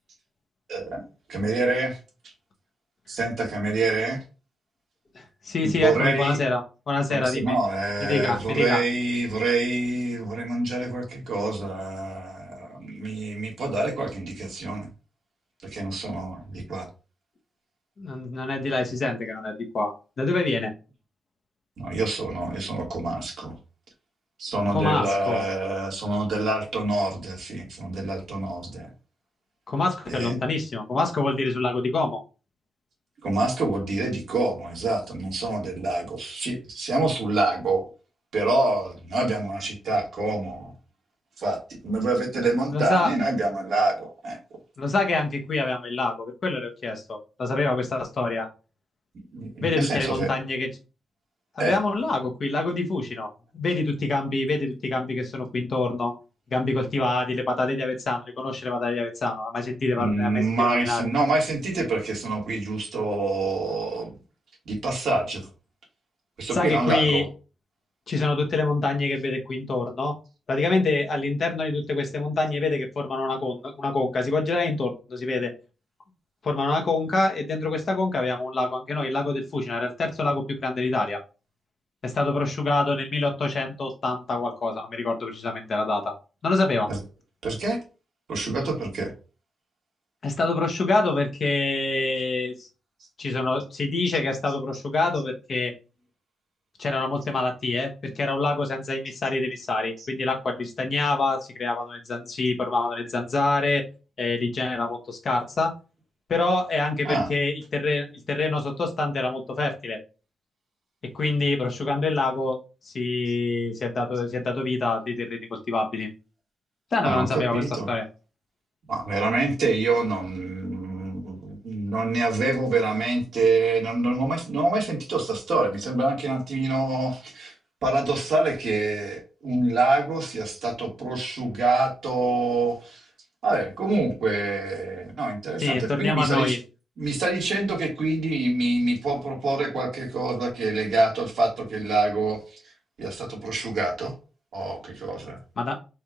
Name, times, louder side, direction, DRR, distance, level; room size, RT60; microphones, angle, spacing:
voice 1, 0.7-1.0 1.3-2.0 2.2-2.3 3.1-4.2 5.6-6.4 7.1-14.9 15.7-16.9 21.8-23.6 24.4-28.9 30.0-30.4 33.2-37.8 38.3-40.7 41.4-41.6 41.8-44.4 49.3-50.3 51.6-51.8 59.9-64.1 64.7-65.4 66.4-67.3 86.9-87.0 87.4-87.8 88.3-89.1 100.0-100.1 107.0-107.3 117.0-117.9 118.9-127.5 127.8-133.0 133.4-136.6 137.0-142.4 143.0-144.1 144.5-145.4, right 2 dB, 65° right, -1 dB, 1.9 m, -26 dB
voice 2, 5.1-7.6 8.0-8.8 18.0-20.7 24.7-25.4 29.7-32.2 42.7-43.1 44.8-48.5 49.6-50.7 51.5-56.2 56.5-61.0 66.5-67.3 68.1-70.2 70.5-75.5 76.4-81.2 82.0-86.1 86.4-86.9 90.2-92.7 93.2-95.7 96.8-103.8 104.2-105.7 106.3-110.0 111.1-112.6 112.8-116.1 116.9-118.0 135.6-136.6 145.6-145.7, left 3 dB, 45° left, 2 dB, 0.9 m, -26 dB
4.3 x 2.5 x 4.8 m, 0.32 s
wide cardioid pair, 160°, 0 cm